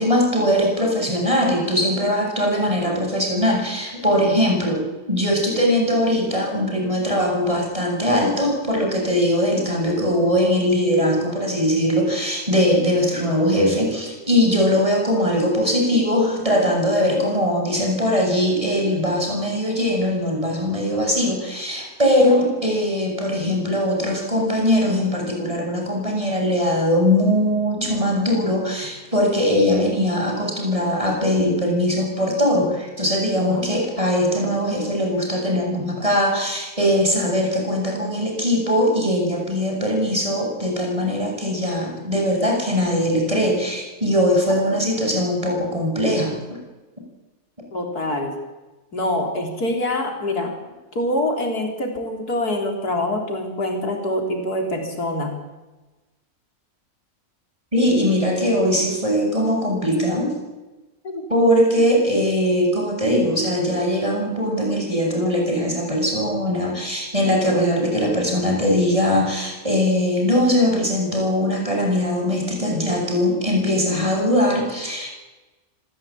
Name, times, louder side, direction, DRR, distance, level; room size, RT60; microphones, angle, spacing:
voice 1, 0.0-4.8 5.1-46.4 57.7-60.3 61.3-75.1, equal, 20° right, 1 dB, 7.3 m, -21 dB
voice 2, 47.7-48.3 48.9-50.5 50.9-55.3 61.0-61.3, left 1 dB, 90° left, 2 dB, 4.4 m, -25 dB
26.0 x 16.5 x 8.7 m, 1.1 s
omnidirectional pair, 1.6 m